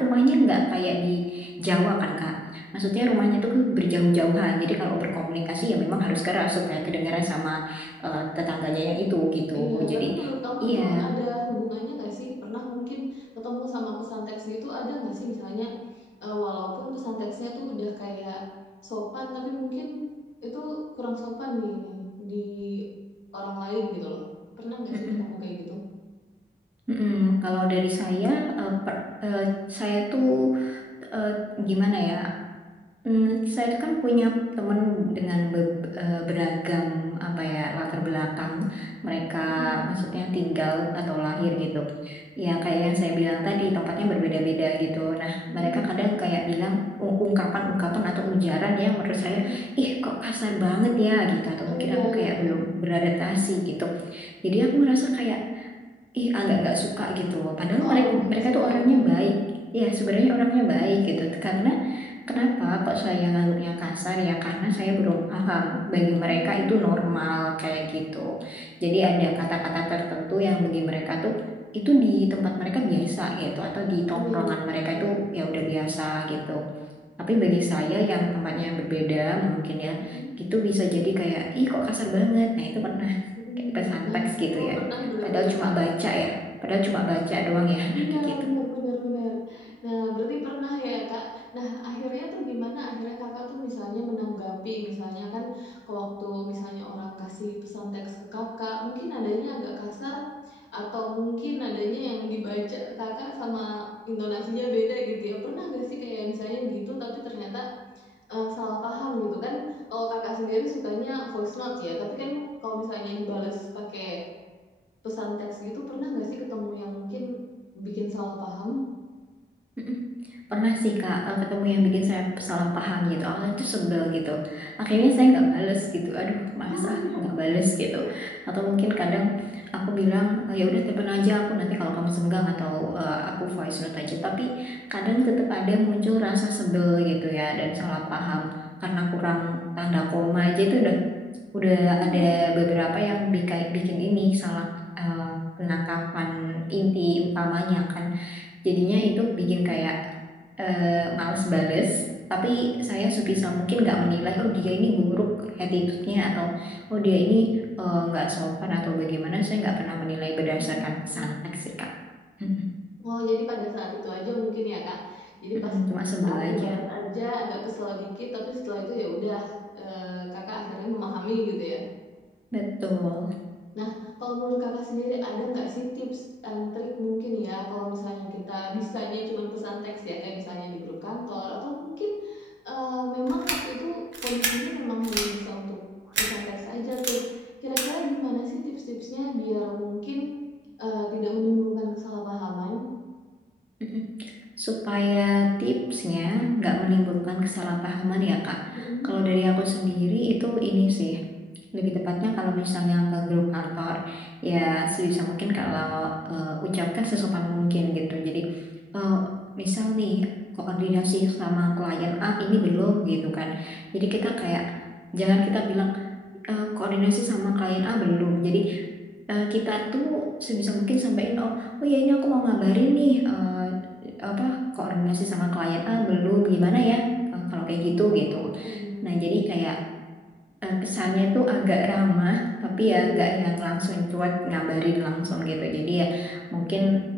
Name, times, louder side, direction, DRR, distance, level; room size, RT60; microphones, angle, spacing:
voice 1, 0.0-10.3 10.6-11.0 24.9-25.2 26.9-28.9 29.2-32.3 33.0-55.7 56.1-59.3 59.7-71.3 71.9-76.6 77.3-80.2 80.5-83.2 83.7-84.1 84.4-84.8 85.2-86.3 86.6-88.0 119.9-120.0 120.5-138.5 138.8-141.0 141.5-144.7 145.0-149.9 150.6-152.0 152.3-155.2 155.6-157.5 157.8-161.4 162.4-162.6 165.6-166.7 172.5-173.3 193.9-194.3 194.6-201.2 201.7-208.7 208.9-209.2 209.6-210.3 210.6-214.6 215.1-216.1 216.5-218.8 219.3-223.7 224.0-227.0 227.3-229.7 230.6-237.0, left 1 dB, 10° right, -2 dB, 0.4 m, -25 dB
voice 2, 3.0-3.3 9.5-18.4 18.8-20.1 20.4-22.8 23.3-24.2 24.6-25.8 39.5-39.9 45.5-45.9 49.3-49.6 51.7-52.6 57.8-59.4 66.3-67.2 74.1-74.6 74.9-75.1 80.0-80.3 83.4-85.7 87.9-107.7 108.0-114.2 115.0-117.4 117.7-118.8 125.0-125.4 126.6-127.2 128.0-128.2 135.1-135.4 141.9-142.3 148.9-149.8 160.6-161.3 163.0-165.8 166.2-171.9 173.7-185.8 186.2-190.3 190.8-192.9 198.7-199.1 212.5-213.0 227.8-229.0 232.8-233.6 236.8-236.9, left 1 dB, 85° left, -3 dB, 0.6 m, -31 dB
sound 1, 183.3-183.6 184.1-184.5 185.0-185.2 186.1-186.2 186.9-187.1 187.8-187.9, right 3 dB, 90° right, 0.4 m, -27 dB
3.0 x 2.0 x 2.6 m, 1.4 s
wide cardioid pair, 90°, 18 cm